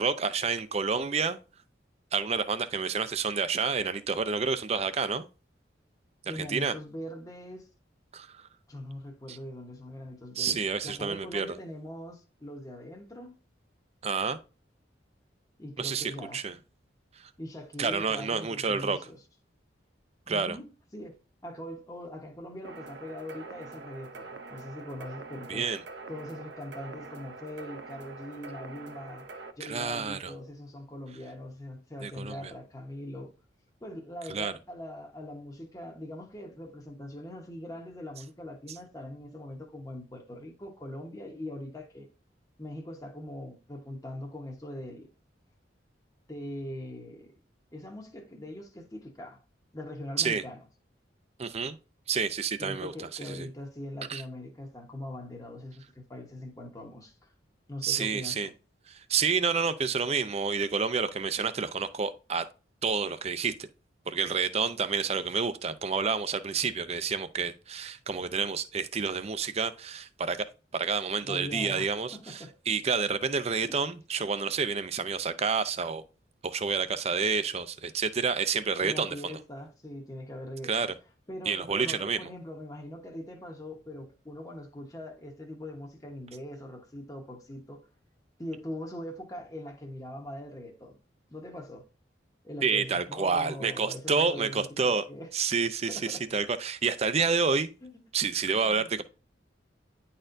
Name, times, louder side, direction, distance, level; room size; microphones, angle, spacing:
voice 1, 0.0-1.4 2.1-5.3 6.3-6.7 8.1-8.5 9.3-9.4 10.4-11.5 14.0-14.4 15.8-16.5 17.2-17.3 17.8-19.0 20.3-20.6 25.5-25.8 29.6-30.3 32.0-32.5 34.3-34.5 50.2-50.4 51.4-51.8 52.1-53.5 54.1-54.2 57.8-58.5 59.0-62.4 62.8-63.7 64.1-70.4 70.7-76.0 76.4-79.3 80.7-80.9 81.5-82.3 92.6-95.0 95.3-97.7 98.1-99.0, right 5 dB, 35° right, 0.6 m, -29 dB
voice 2, 6.3-7.7 8.7-13.4 15.6-16.4 17.4-19.2 20.3-21.2 21.4-25.7 26.1-29.3 29.6-33.3 33.8-42.1 42.6-45.1 46.3-47.3 47.7-49.4 49.7-50.6 52.6-57.3 57.7-58.5 71.2-72.6 78.8-80.9 81.3-87.9 88.4-91.0 91.3-91.8 92.4-95.3 95.9-96.3 97.8-98.0 98.5-98.9, left 1 dB, 20° left, 1.1 m, -41 dB
sound 1, 22.6-29.5, right 3 dB, 65° right, 0.8 m, -45 dB
10.0 x 4.3 x 2.6 m
head